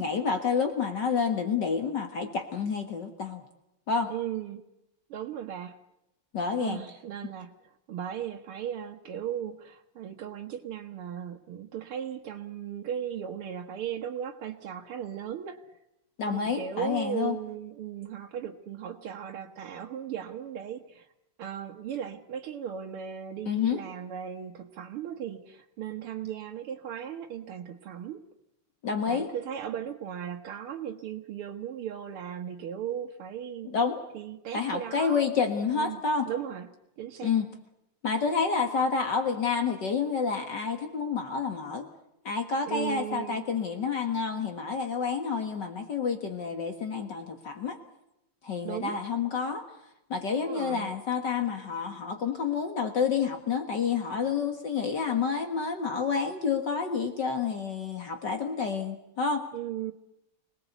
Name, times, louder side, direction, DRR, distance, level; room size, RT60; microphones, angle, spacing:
voice 1, 0.0-3.4 3.9-4.1 6.3-6.8 16.2-17.4 23.5-23.8 28.8-29.3 33.6-34.0 34.5-36.3 37.2-37.5 38.0-41.9 42.3-47.8 48.4-49.8 50.1-59.4, left 5 dB, 55° left, 5 dB, 2.2 m, -29 dB
voice 2, 4.1-4.6 5.1-5.8 6.6-7.5 7.9-15.6 16.3-21.1 21.4-28.2 29.0-33.8 34.1-35.2 35.8-36.0 36.3-36.7 37.0-37.3 42.7-43.5 48.6-49.0 50.3-50.9 59.5-59.9, right 9 dB, 85° right, 1 dB, 2.1 m, -37 dB
26.0 x 19.0 x 8.1 m, 0.87 s
omnidirectional pair, 2.4 m